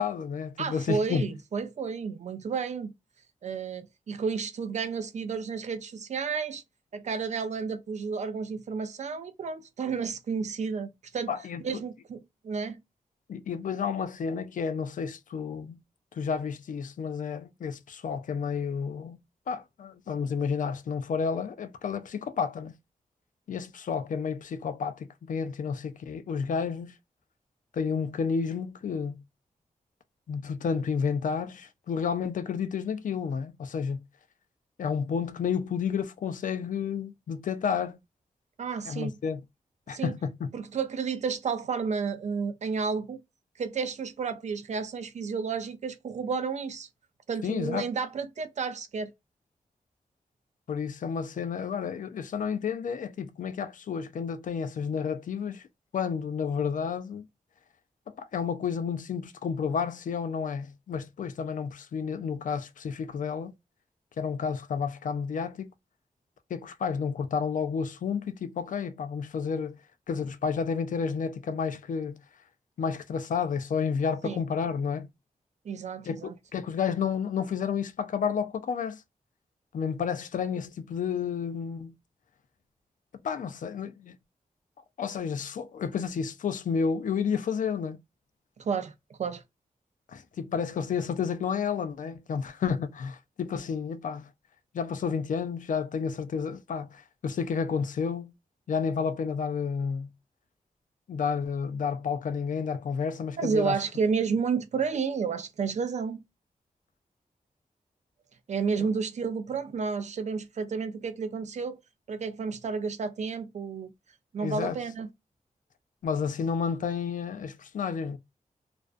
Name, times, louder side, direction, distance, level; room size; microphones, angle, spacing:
voice 1, 0.0-1.3 11.3-11.6 13.3-15.8 16.1-19.2 19.5-22.7 23.5-27.0 27.7-29.2 30.3-34.0 34.8-38.0 38.9-39.4 39.9-40.5 47.4-47.9 50.7-55.6 55.9-57.2 58.2-63.5 64.2-65.7 66.5-69.8 70.1-72.2 72.8-75.1 76.1-79.0 79.7-81.9 83.2-84.1 85.0-88.0 90.1-94.3 94.7-98.3 98.7-100.1 101.1-103.8 108.8-108.9 114.4-114.8 116.0-118.2, left 6 dB, 65° left, 0.4 m, -31 dB
voice 2, 0.6-2.9 3.4-6.6 6.9-11.3 11.6-12.8 38.6-39.2 39.9-40.1 40.5-43.2 43.6-46.9 47.3-49.1 74.2-74.4 75.6-76.4 88.6-89.4 103.4-106.2 108.5-111.8 112.1-113.9 114.3-115.1, right 5 dB, 55° right, 0.4 m, -31 dB
2.4 x 2.2 x 2.4 m
wide cardioid pair, 160°, 14 cm